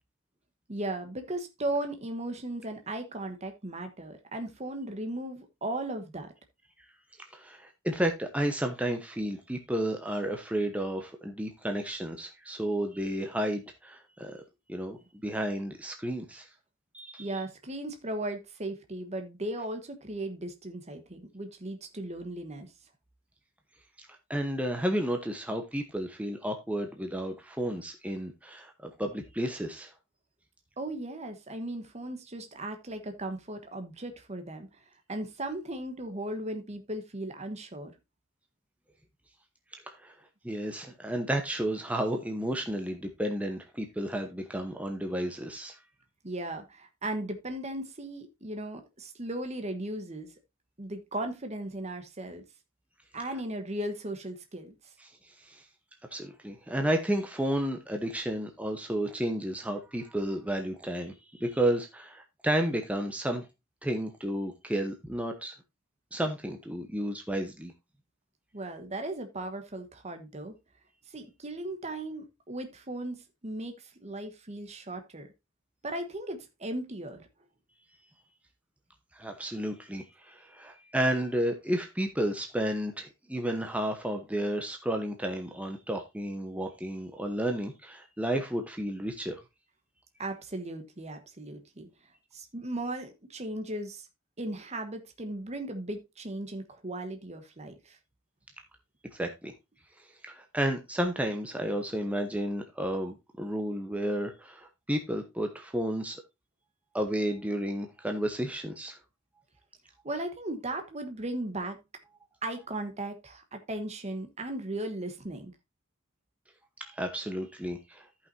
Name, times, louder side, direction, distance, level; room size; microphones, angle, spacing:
voice 1, 0.7-6.3 17.2-22.7 30.8-34.7 35.1-37.9 46.2-50.3 50.8-52.4 53.1-54.7 68.5-70.5 71.1-73.2 73.4-73.7 74.0-75.3 75.8-77.3 90.2-91.9 92.3-94.1 94.4-98.0 110.0-111.8 112.4-115.5, right 1 dB, 35° right, 1.2 m, -37 dB
voice 2, 7.3-14.4 14.7-16.5 16.9-17.3 24.3-29.9 39.9-40.1 40.4-45.8 55.0-55.6 56.1-63.5 63.8-65.5 66.1-67.7 79.1-89.4 99.1-99.5 100.2-106.2 106.9-109.0 116.8-118.1, right 1 dB, 5° right, 1.0 m, -32 dB
14.0 x 5.8 x 2.7 m
head